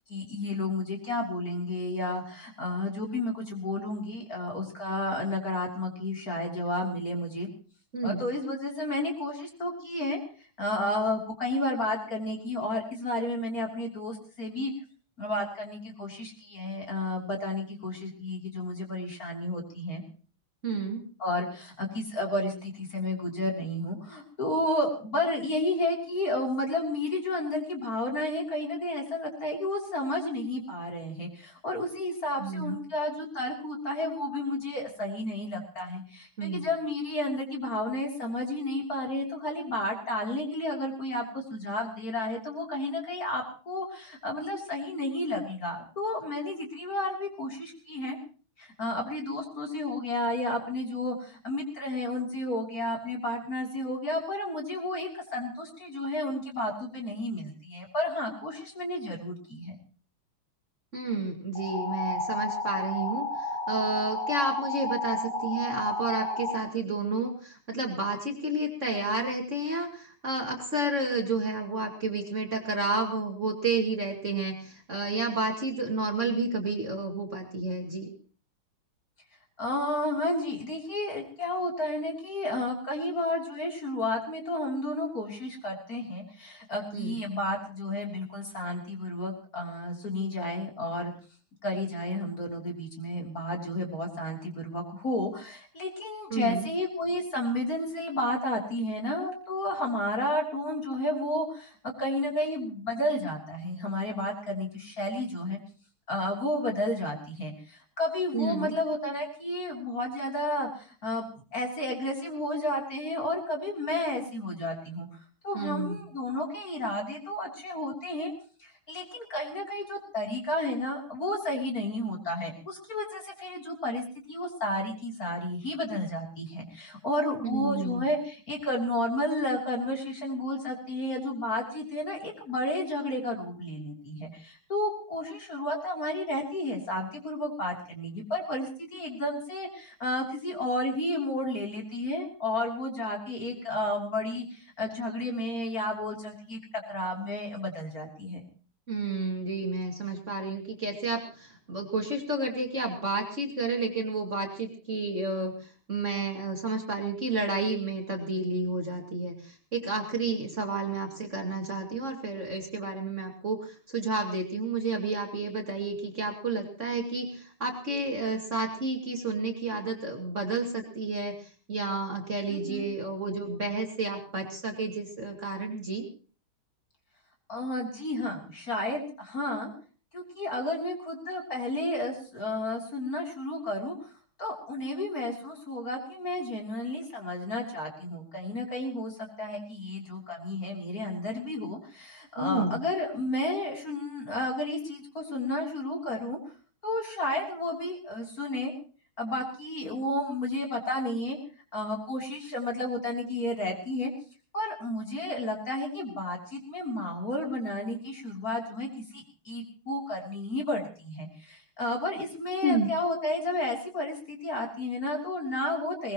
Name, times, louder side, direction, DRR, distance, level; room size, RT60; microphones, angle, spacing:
voice 1, 0.1-7.5 8.0-10.2 10.6-14.7 15.2-20.0 21.2-48.2 48.6-59.8 79.6-91.1 91.6-105.6 106.1-115.1 115.4-118.3 118.6-148.4 172.5-172.9 177.5-179.7 180.1-184.0 184.4-196.4 196.8-198.7 199.2-201.4 201.7-204.1 204.5-216.1, left 1 dB, 40° left, 1 dB, 3.6 m, -32 dB
voice 2, 20.6-21.0 32.4-32.8 36.4-36.6 60.9-78.1 86.9-87.2 96.3-96.7 108.3-108.7 115.5-116.0 127.4-128.1 148.9-155.5 155.9-176.1 192.4-192.8 212.6-212.9, right 3 dB, 35° right, 2 dB, 2.6 m, -31 dB
sound 1, 61.5-66.6, left 2 dB, 20° left, 3.7 m, -32 dB
21.5 x 19.5 x 3.0 m, 0.38 s
omnidirectional pair, 2.4 m